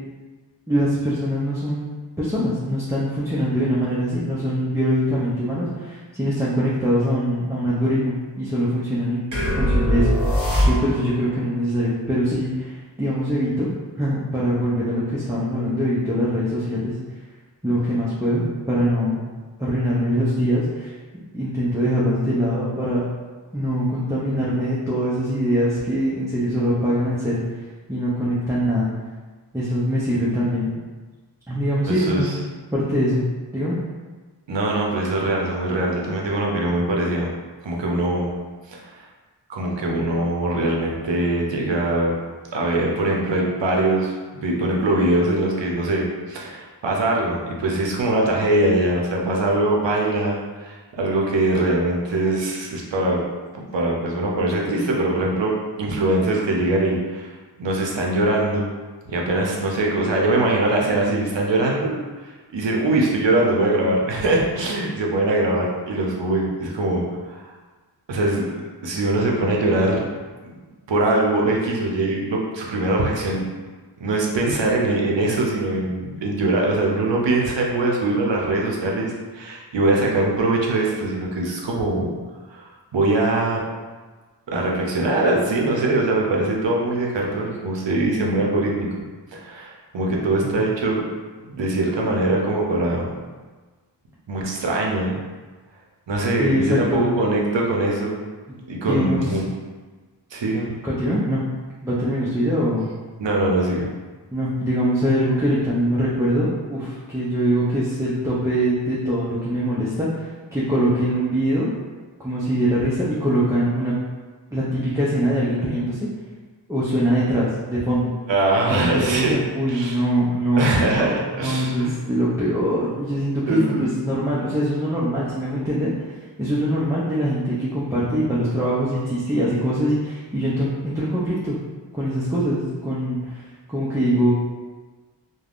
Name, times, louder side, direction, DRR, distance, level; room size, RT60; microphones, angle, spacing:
voice 1, 0.7-1.9 2.2-9.2 9.6-13.7 14.0-16.9 17.6-19.2 19.6-20.9 21.3-23.1 23.5-27.4 27.9-28.9 29.5-30.7 31.5-32.3 32.7-33.2 33.5-33.8 96.4-97.1 98.9-99.2 100.8-101.4 101.8-102.9 104.3-111.8 112.2-113.9 114.5-116.1 116.7-118.1 118.7-120.7 120.9-126.1 126.4-131.6 131.9-134.3, equal, 5° right, -8 dB, 0.5 m, -23 dB
sound 1, 9.3-11.2, equal, 40° right, 1.1 m, -20 dB
voice 2, 31.9-32.3 34.5-37.3 37.6-38.3 38.7-39.1 39.5-42.1 42.5-53.2 53.5-57.3 57.6-58.7 59.1-67.5 68.1-68.5 68.8-70.0 70.9-73.4 74.0-82.1 82.5-83.6 84.5-88.9 89.3-91.0 91.5-93.1 94.3-95.2 96.1-98.2 98.7-99.4 100.3-100.7 103.2-103.9 118.3-119.4 119.7-120.0 120.5-121.9 123.5-123.8, right 2 dB, 75° right, -1 dB, 0.6 m, -22 dB
3.3 x 2.1 x 2.4 m, 1.3 s
wide cardioid pair, 45°, 44 cm